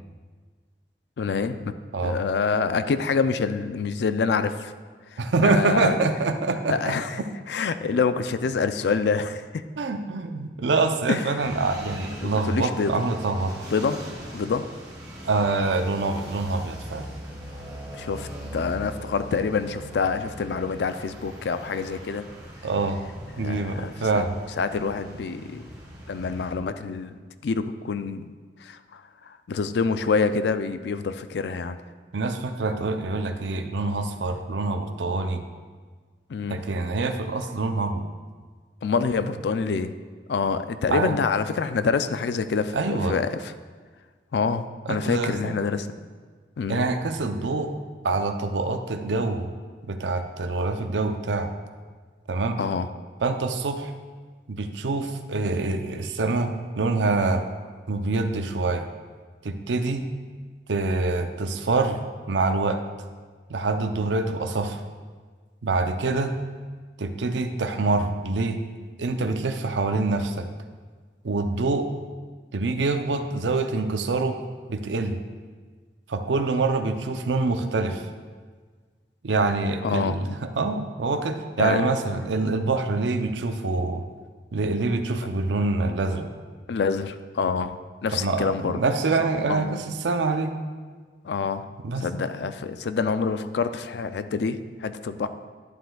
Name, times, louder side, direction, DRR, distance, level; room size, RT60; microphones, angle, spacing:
voice 1, 1.2-1.8 2.0-4.7 5.1-6.0 6.7-7.2 7.5-9.6 11.1-11.4 12.2-12.9 13.7-14.0 14.3-14.7 17.9-22.2 23.3-24.2 24.6-25.7 26.1-28.3 28.6-31.8 36.3-36.6 38.8-39.9 40.3-43.5 44.3-45.9 46.6-46.9 52.6-52.9 79.8-80.4 81.6-81.8 86.7-88.8 89.5-89.8 91.2-91.7 92.0-95.3, left 5 dB, 75° left, 11 dB, 0.4 m, -26 dB
voice 2, 5.2-6.9 9.8-13.6 15.2-17.0 22.6-23.0 23.4-24.3 32.1-35.4 36.5-38.1 40.9-41.1 42.7-43.2 44.9-45.6 46.7-47.7 48.0-49.5 49.8-51.5 52.3-52.6 53.2-53.9 54.5-57.4 57.9-58.9 59.4-60.0 60.7-62.0 62.3-62.8 63.5-64.8 65.6-66.3 67.0-68.6 69.0-70.5 71.2-71.9 72.5-74.4 74.7-75.2 76.1-78.1 79.2-84.0 84.5-86.3 88.1-90.5 91.8-92.1, right 3 dB, 90° right, 7 dB, 0.6 m, -25 dB
sound 1, 11.4-26.5, equal, 20° right, 2.3 m, -40 dB
11.0 x 7.7 x 2.3 m, 1.5 s
head